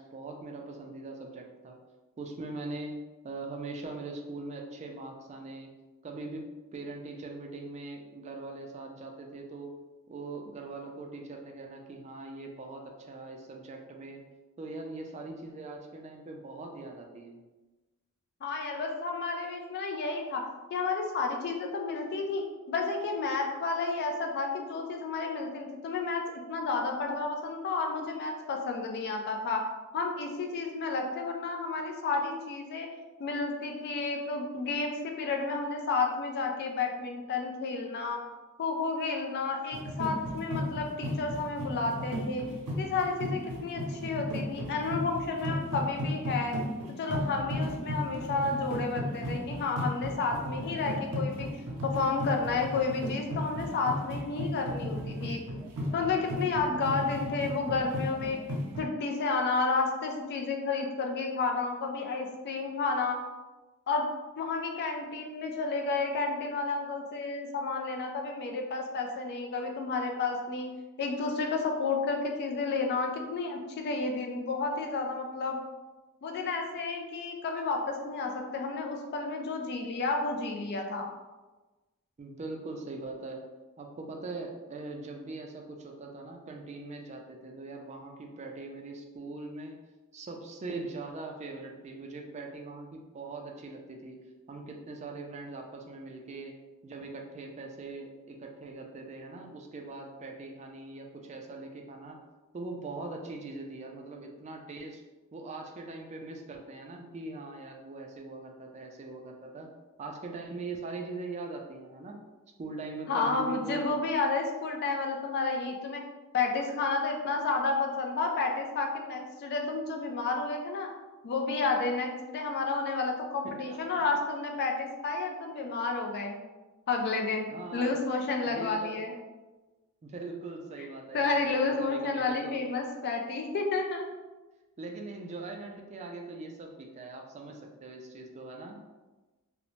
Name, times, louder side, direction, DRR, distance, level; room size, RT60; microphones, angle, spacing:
voice 1, 0.0-1.8 2.2-5.7 6.0-9.8 10.1-14.2 14.6-17.4 56.7-57.1 82.2-83.4 83.8-89.8 90.1-94.2 94.5-96.6 96.8-102.2 102.5-105.0 105.3-109.7 110.0-112.2 112.6-114.0 123.4-124.1 127.5-127.9 128.5-129.0 130.0-132.6 134.8-138.8, right 3 dB, 30° right, 2 dB, 0.3 m, -41 dB
voice 2, 18.4-20.4 20.7-26.2 26.5-29.6 29.9-32.9 33.2-38.2 38.6-42.4 42.8-46.5 47.0-51.5 51.8-55.4 55.9-58.4 58.8-63.2 63.9-64.0 64.4-70.7 71.0-75.6 76.2-81.1 113.1-116.0 116.3-120.9 121.2-126.4 126.9-129.1 131.1-134.1, left 3 dB, 45° left, 2 dB, 0.3 m, -31 dB
sound 1, 39.7-58.8, equal, 80° right, 0.6 m, -35 dB
2.5 x 2.0 x 3.0 m, 1.2 s
head